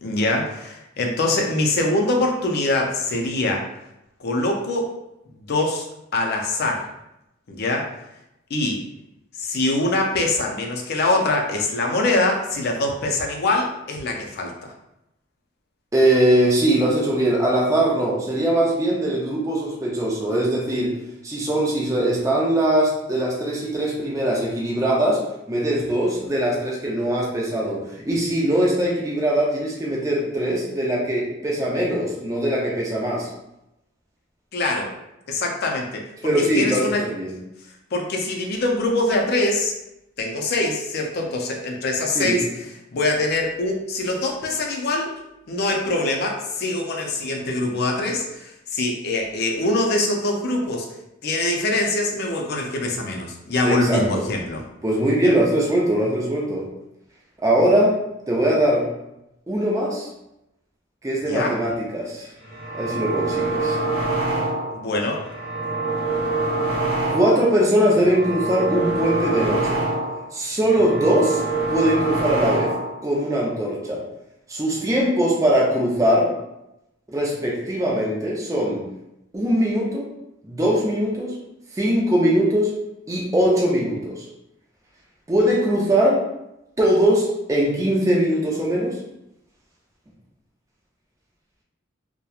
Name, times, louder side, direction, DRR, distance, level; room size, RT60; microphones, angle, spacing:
voice 1, 0.0-3.6 4.2-4.9 5.4-5.9 6.1-6.9 7.5-7.9 8.5-8.8 9.4-14.7 34.5-34.9 35.3-37.0 37.9-39.7 40.2-42.5 42.9-45.1 45.5-50.9 51.2-54.6 55.2-55.3 61.3-61.6 64.7-65.2, left 2 dB, 55° left, 1 dB, 0.4 m, -23 dB
voice 2, 15.9-20.9 21.2-25.2 25.5-33.3 36.2-37.3 42.1-42.4 53.6-54.2 54.8-56.6 57.4-58.0 58.3-58.9 59.5-60.1 61.0-62.3 62.7-63.8 67.1-69.8 70.3-71.4 71.7-72.7 73.0-74.0 74.5-76.3 77.1-78.8 79.3-80.1 80.4-81.3 81.7-82.7 83.1-84.2 85.3-86.2 86.8-89.0, right 1 dB, 15° right, -3 dB, 0.5 m, -21 dB
sound 1, 62.4-64.8 65.2-67.5 67.9-70.3 70.6-73.0, right 2 dB, 30° right, 1.0 m, -25 dB
2.8 x 2.1 x 2.3 m, 0.87 s
head